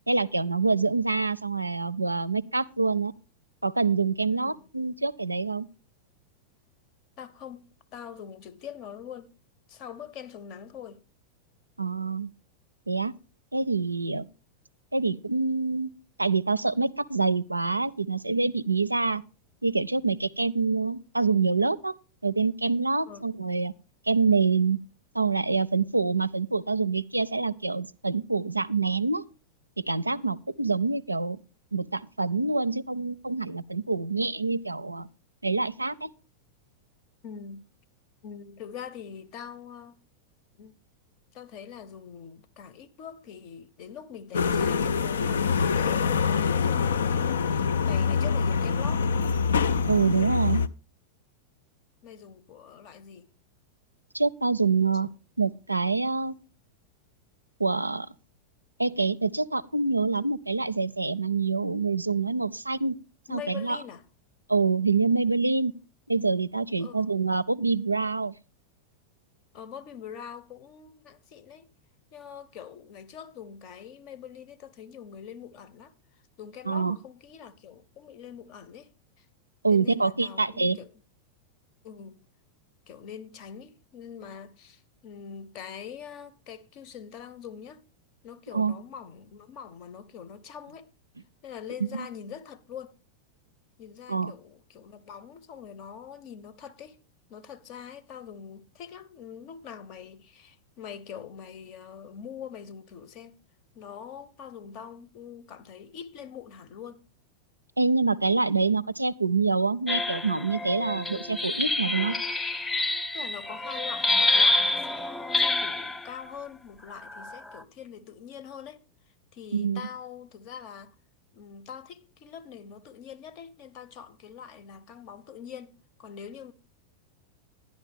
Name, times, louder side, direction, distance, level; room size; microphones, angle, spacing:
voice 1, 0.1-3.1 3.6-5.7 11.8-12.3 12.9-13.1 13.5-14.3 14.9-15.9 16.2-19.2 19.6-21.9 22.2-23.7 24.1-24.8 25.1-29.2 29.8-31.4 31.7-35.1 35.4-36.1 49.9-50.6 54.1-55.1 55.4-56.3 57.6-58.1 58.8-63.0 63.3-63.8 64.5-65.7 66.1-68.3 76.6-77.0 79.6-80.8 88.5-88.8 91.9-92.1 94.1-94.3 107.8-112.2 119.5-119.8, right 4 dB, 85° right, 0.4 m, -26 dB
voice 2, 4.3-4.7 7.2-9.3 9.7-11.0 23.1-23.3 37.2-37.6 38.2-40.0 40.6-40.8 41.3-49.3 52.0-53.3 63.3-64.0 66.8-67.1 69.5-71.7 72.1-75.9 76.4-78.9 79.2-79.3 79.7-80.9 81.8-82.3 82.9-87.8 88.2-90.9 91.4-92.9 93.8-97.0 97.3-103.4 103.7-107.1 113.1-118.8 119.3-120.9 121.3-126.5, left 8 dB, 40° left, 0.8 m, -43 dB
sound 1, 44.3-50.7, left 6 dB, 65° left, 0.4 m, -25 dB
sound 2, 109.9-116.1 117.0-117.6, left 2 dB, 10° left, 0.5 m, -27 dB
11.5 x 10.5 x 3.5 m
figure-of-eight pair, 90°, 0 cm